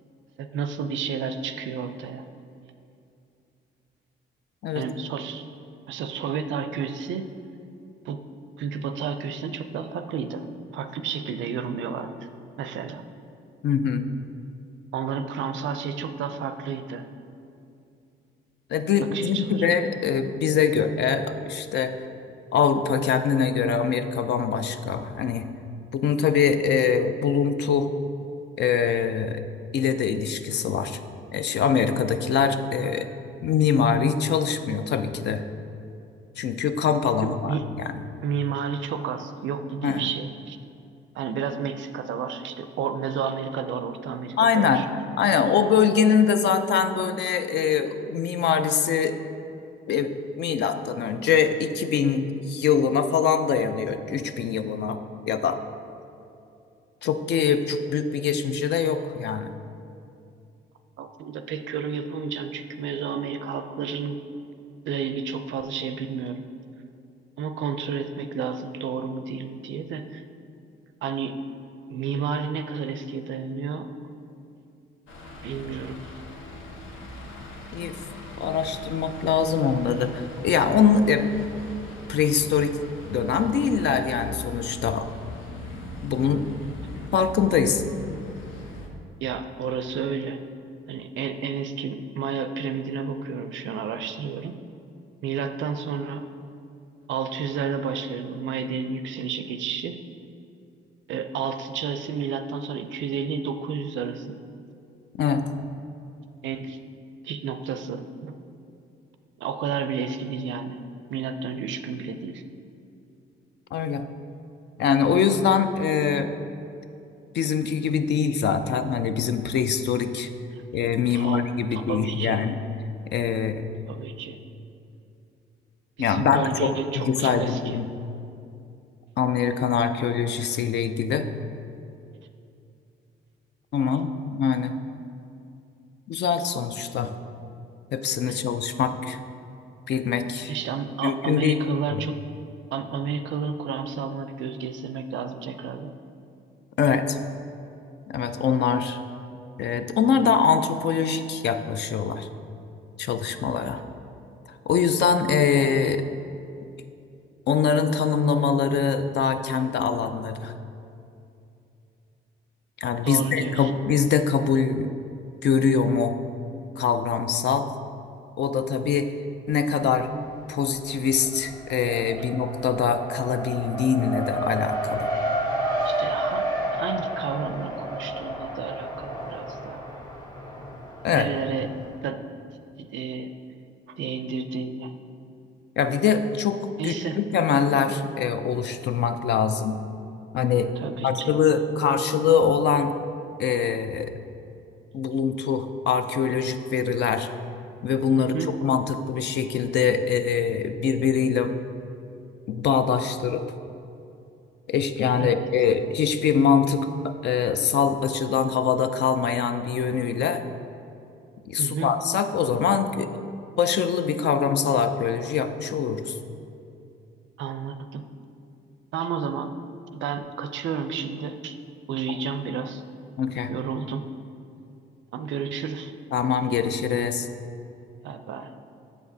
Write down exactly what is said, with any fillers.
Nasıl bir şeyler çıkıyor ortaya. Evet. Yani sos, mesela Sovyet arkeolojisi bu bugünkü Batı arkeolojisinden çok daha farklıydı. Farklı bir şekilde yorumluyorlardı mesela. Hı hı. Onların kuramsal şeyi çok daha farklıydı. E, di- Bakış Bizimki de açıları. e, bize göre işte Avrupa kendine göre, Amerika bambaşka. Hani bunun tabii e, buluntu e, ile de ilişkisi var. E, şu Amerika'dakiler e, mimari çalışmıyor tabii ki de. Çünkü kamp alanı Yok, var mi, yani. mimari çok az. Yok gibi bir Hı. şey. Yani biraz Meksika'da var. İşte Or Mezoamerika'da var. Orta Amerika'da var. Aynen, aynen. O bölgenin de zaten böyle e, mimarisi e, milattan önce iki bin yılına falan dayanıyor. üç bin yılına ya da çok ge- çok büyük bir geçmişi de yok yani. Burada pek yorum yapamayacağım çünkü Mezoamerika halklarının ile ilgili çok fazla şey bilmiyorum. Ama kontrol etmek lazım doğru mu değil mi diye de. Hani mimari ne kadar eskiye dayanıyor bilmiyorum. Bir araştırmak lazım onları. Ya onun e, prehistorik dönem değiller yani sonuçta. Bunun farkındayız. Ya orası öyle. Hani en, en eski Maya piramidine bakıyorum şu an araştırıyorum. Milattan sonra altı yüzlerde başlıyor Maya dilinin yükselişe geçişi. E, altıncı arası milattan sonra iki yüz elli dokuz yüz arası Evet. en pik noktası. O kadar bile eski değil yani. Milattan önce üç bin bile değil. Öyle. Yani o yüzden e, bizimki gibi değil zaten. Hani bizim prehistorik e, mimari Tabii, gibi tabii değil ki. yani. E, Tabii ki. ya ben de çok Stonehenge bilgi çok çok sahibi eski. değilim Amerikan arkeolojisiyle ilgili. Ama yani güzel sonuçta. Hepsini çalışmak, bilmek İşte Am- Am- mümkün değil. Amerikalılar çok Am- Amerikalıların kuramsalına bir göz gezdirmek lazım tekrardan. Evet. Evet onlar evet, onlar da antropolojik yaklaşıyorlar çalışmalara. O yüzden eee, onların tanımlamaları daha kendi alanları. Yani Doğru bizde diyorsun. kab- bizde kabul görüyor mu kavramsal? O da tabii ne kadar pozitivist eee, bir noktada kalabildiğinle de alakalı. İşte ha- hangi kavramları konuştuğunla da alakalı biraz da. Evet. Nerelere da e, değindirdiğinle. Ya bir de çok Neyse. güçlü temeller e, oluşturmak lazım. Hani Tabii ki. karşılığı karşılığı olan e, buluntu, arkeolojik veriler ve bunları Hı? çok mantıklı bir şekilde e, birbiriyle bağdaştırıp eş, yani Evet. e, hiçbir mantık e, sal açıdan havada kalmayan bir yönüyle Hı hı. sunarsak o zaman başarılı bir kavramsal arkeoloji yapmış oluruz. Anladım. Tamam o zaman. Ben kaçıyorum şimdi. Uyuyacağım biraz. Okay. Yoruldum. Tamam görüşürüz. Tamam, görüşürüz. Bay bay.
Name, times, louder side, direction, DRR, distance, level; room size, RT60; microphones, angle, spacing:
voice 1, 0.4-2.2 4.7-5.5 5.9-7.3 8.1-8.2 8.6-10.5 10.7-12.3 12.6-13.1 14.9-17.0 19.1-19.7 37.2-37.7 38.2-40.6 41.1-44.9 61.0-64.2 64.9-66.4 67.4-70.2 71.0-71.4 71.9-73.9 75.4-76.1 89.2-90.4 90.9-94.5 95.2-96.2 97.1-99.9 101.1-104.4 106.4-106.8 107.2-108.3 109.4-110.8 111.1-112.4 120.5-120.6 121.1-121.4 121.7-122.4 123.9-124.4 126.0-127.8 133.8-134.0 138.3-138.4 140.5-142.1 142.7-145.9 163.0-163.7 175.8-179.8 181.1-181.7 182.0-182.2 182.8-183.3 184.0-184.9 186.8-187.2 190.8-191.3 198.2-198.5 205.2-205.5 211.6-211.9 217.4-218.0 218.9-219.5 219.9-221.6 221.9-222.8 223.5-224.1 225.1-225.9 228.0-228.5, right 6 dB, 70° right, 9 dB, 0.4 m, -31 dB
voice 2, 13.6-14.1 18.7-22.0 22.5-25.4 25.9-27.9 28.6-29.4 29.7-31.0 31.3-33.1 33.4-35.4 36.4-37.6 39.8-40.1 44.4-44.9 45.2-49.1 49.9-55.0 55.3-55.6 57.0-59.5 77.7-77.9 78.4-81.3 82.1-82.8 83.1-85.1 86.0-86.4 87.1-87.8 105.2-105.5 113.7-114.0 114.8-116.3 117.3-120.3 120.7-122.6 123.1-123.7 126.0-127.9 129.2-131.3 133.7-134.8 136.1-137.1 137.9-139.2 139.9-140.5 141.0-141.5 141.9-142.0 146.8-147.2 148.1-149.0 149.6-152.3 153.0-153.8 154.7-156.0 157.5-160.5 162.8-164.9 165.4-166.2 166.8-167.7 168.4-169.1 169.5-170.1 170.5-175.1 181.0-181.3 185.8-189.7 190.3-190.7 191.0-192.9 193.4-194.1 194.9-197.3 197.8-198.3 198.6-201.5 202.5-203.4 204.7-210.4 211.5-213.1 213.6-216.2 223.2-223.5 226.1-227.3, left 7 dB, 60° left, 10 dB, 0.4 m, -23 dB
sound 1, 75.1-88.9, left 2 dB, 80° left, 0.8 m, -39 dB
Race car auto racing, 169.5-170.2 170.5-181.9, right 1 dB, 20° left, 1.0 m, -31 dB
7.6 x 4.9 x 2.7 m, 2.6 s
cardioid pair, 90°, 20 cm